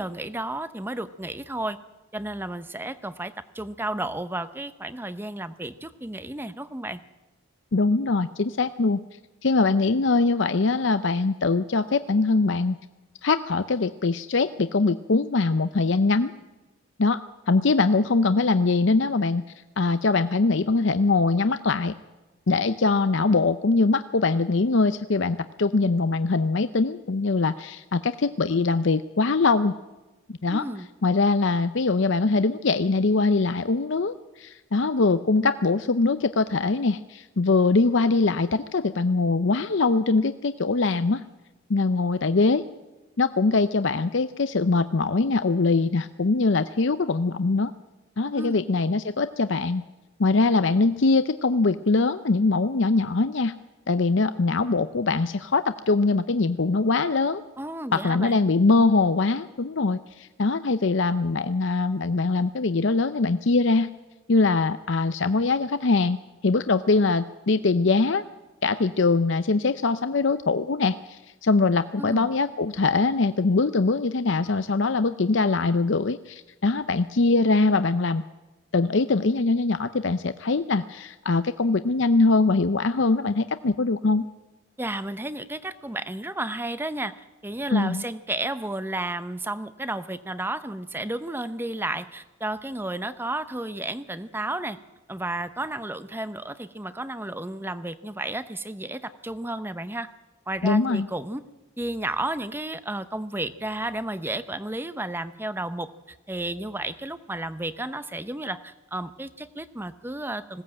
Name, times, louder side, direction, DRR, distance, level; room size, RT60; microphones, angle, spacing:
voice 1, 0.0-1.8 2.1-7.0 30.5-30.9 48.4-48.6 57.6-58.4 72.0-72.3 84.8-87.1 87.4-94.8 95.1-100.1 100.5-101.4 101.8-110.6, right 1 dB, 10° right, 12 dB, 0.7 m, -32 dB
voice 2, 7.7-9.0 9.4-12.8 13.2-16.3 17.0-17.2 17.5-19.4 19.8-21.9 22.5-29.8 30.3-30.6 31.0-41.2 41.7-42.6 43.2-47.7 48.2-49.8 50.2-53.5 53.9-57.4 57.9-63.9 64.3-66.2 66.4-68.2 68.6-78.2 78.7-84.3 87.7-88.0 100.6-101.1, left 3 dB, 60° left, 11 dB, 0.6 m, -22 dB
20.5 x 16.5 x 8.7 m, 1.1 s
head